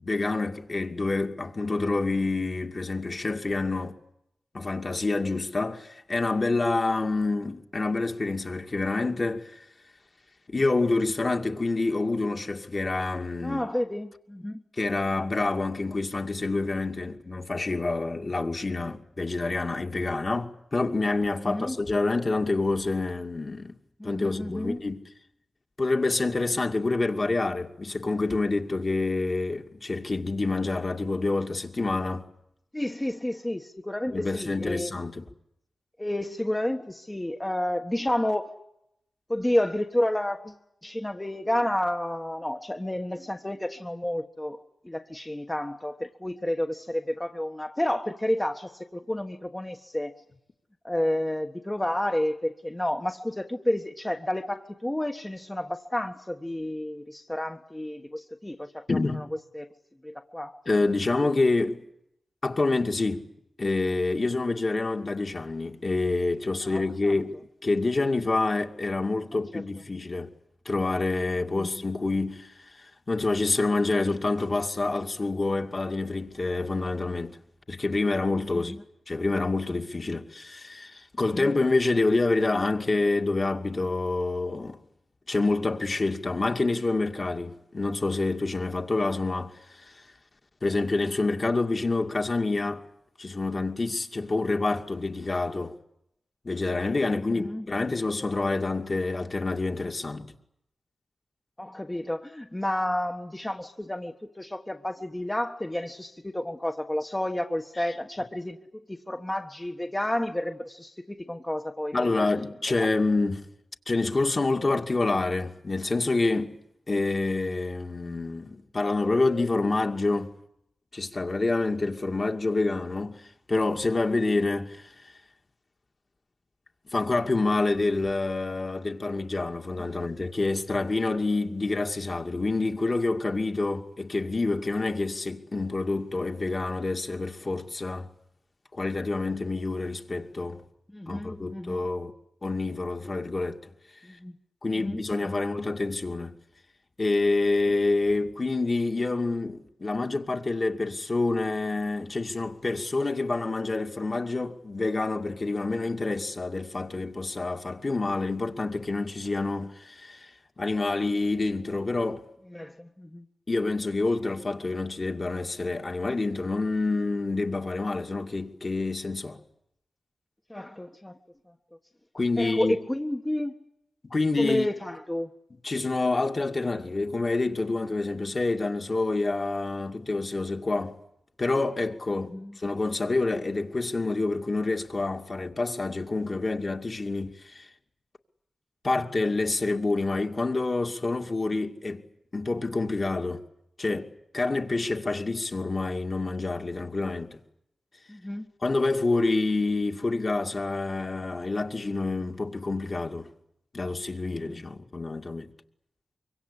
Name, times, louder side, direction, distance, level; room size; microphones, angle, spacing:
voice 1, 0.0-4.0 4.5-9.6 10.5-13.6 14.8-23.8 24.0-25.0 25.8-32.3 34.1-35.2 58.9-59.3 60.7-61.8 62.4-63.3 63.6-67.4 67.6-70.3 70.7-77.4 77.7-78.7 79.1-84.8 85.3-90.0 90.6-92.8 93.2-95.7 96.4-100.3 111.9-113.4 113.9-116.6 116.9-120.3 120.9-123.2 123.5-124.9 126.9-138.1 138.7-140.6 141.1-142.1 142.4-143.6 144.6-146.4 147.0-162.2 163.5-169.4 172.1-172.7 174.1-174.7 175.6-181.0 181.4-187.7 188.8-192.0 192.3-193.4 193.8-197.4 198.6-203.3 203.7-205.5, left 3 dB, 40° left, 2.4 m, -27 dB
voice 2, 13.4-14.6 21.4-21.8 24.0-24.8 32.7-34.9 36.0-38.5 39.3-40.6 40.8-44.6 44.8-50.1 50.8-59.3 59.5-59.7 60.0-60.5 66.6-67.2 71.5-71.8 78.4-78.8 81.3-81.5 97.3-97.6 101.6-112.3 112.7-112.9 129.8-130.0 140.9-141.9 144.0-144.3 144.7-145.4 162.5-163.2 170.5-171.2 172.4-173.5 174.4-175.3 182.3-182.6 198.1-198.4 204.3-204.6, left 1 dB, 15° left, 1.4 m, -31 dB
25.0 x 24.5 x 8.5 m
wide cardioid pair, 100°, 0 cm